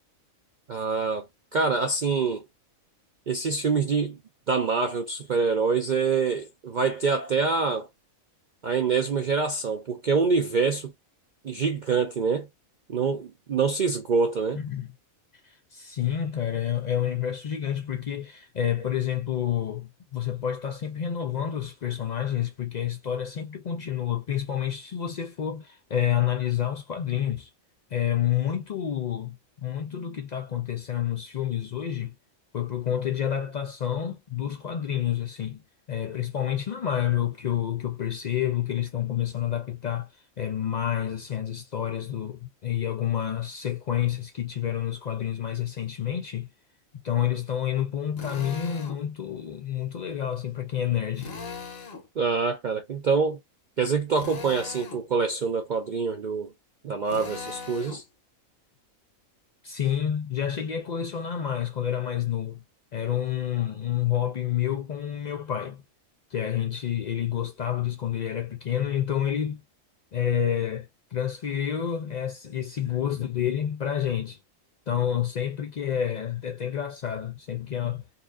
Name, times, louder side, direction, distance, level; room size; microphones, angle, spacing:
voice 1, 0.7-1.3 1.5-2.4 3.3-4.2 4.5-7.9 8.6-10.9 11.4-12.5 12.9-14.6 52.2-53.4 53.8-56.5 56.8-58.0, right 5 dB, 55° right, 0.5 m, -25 dB
voice 2, 14.6-14.9 15.4-27.5 27.9-32.1 32.5-35.6 35.9-40.1 40.4-46.5 46.9-51.3 59.6-62.6 62.9-65.8 66.3-69.6 70.1-74.4 74.9-78.1, left 10 dB, 90° left, 0.3 m, -29 dB
Drill, 48.2-49.0 51.1-52.1 54.1-55.0 57.1-58.0, left 5 dB, 50° left, 1.1 m, -39 dB
4.1 x 2.6 x 2.3 m
omnidirectional pair, 1.4 m